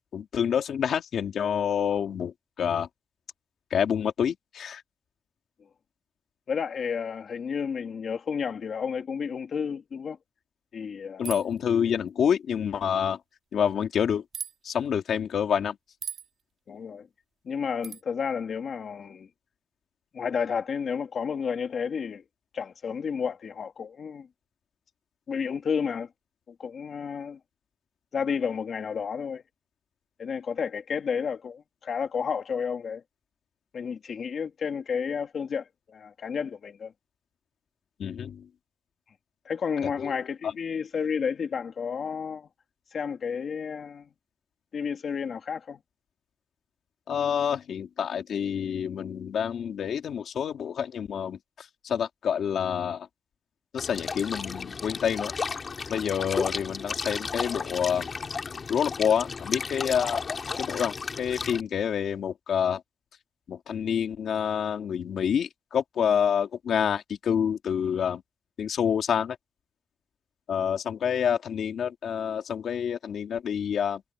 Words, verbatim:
cũng tương đối xứng đáng dành cho một uh, kẻ bung ma túy. Với lại uh, hình như mình nhớ không nhầm thì là ông ấy cũng bị ung thư đúng không? Thì uh... đúng rồi, ung thư giai đoạn cuối nhưng mà nhưng mà vẫn chữa được, sống được thêm cỡ vài năm. Đúng rồi. Nhưng mà thật ra là nếu mà ngoài đời thật ấy, nếu mà có một người như thế thì chẳng sớm thì muộn thì họ cũng bị ung thư mà cũng, cũng uh, ra đi vào một ngày nào đó thôi. Thế nên có thể cái kết đấy là cũng khá là có hậu cho ông đấy. Mình chỉ nghĩ trên cái phương diện uh, cá nhân của mình thôi. Uh-huh. Thế còn ngoài, ngoài cái ti vi series đấy thì bạn có xem cái ti vi series nào khác không? Ờ, hiện tại thì mình đang để ý tới một số cái bộ khác nhưng mà sao ta gọi là nó sao nhỉ, kiểu mình quên tên nữa. Bây giờ thì mình đang xem cái bộ uh, Road of War, bạn biết cái uh, cái bộ không? Cái phim kể về một uh, một thanh niên uh, người Mỹ gốc uh, gốc Nga di cư từ uh, Liên Xô sang đấy. Uh, xong cái uh, thanh niên nó uh, xong cái thanh niên nó đi uh,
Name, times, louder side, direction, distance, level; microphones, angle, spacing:
voice 1, 0.1-2.9 3.7-4.8 11.2-13.2 13.5-14.2 14.6-15.8 38.0-38.4 40.0-40.5 47.1-53.1 53.7-55.3 55.9-58.1 58.7-60.2 60.6-62.8 63.5-68.2 68.6-69.4 70.5-74.0, left 8 dB, 85° left, 2.8 m, -27 dB
voice 2, 6.5-10.2 10.7-11.3 16.7-17.1 17.4-19.3 20.1-22.2 22.5-24.3 25.3-26.1 26.5-27.4 28.1-29.4 30.2-33.0 33.7-36.9 39.4-42.5 42.9-44.1 44.7-45.8, left 6 dB, 55° left, 2.8 m, -31 dB
sound 1, 11.2-11.6 14.3-14.5 16.0-16.3 17.8-18.0, right 7 dB, 70° right, 3.7 m, -36 dB
sound 2, 53.8-61.6, left 5 dB, 40° left, 3.2 m, -33 dB
wide cardioid pair, 180°, 0 cm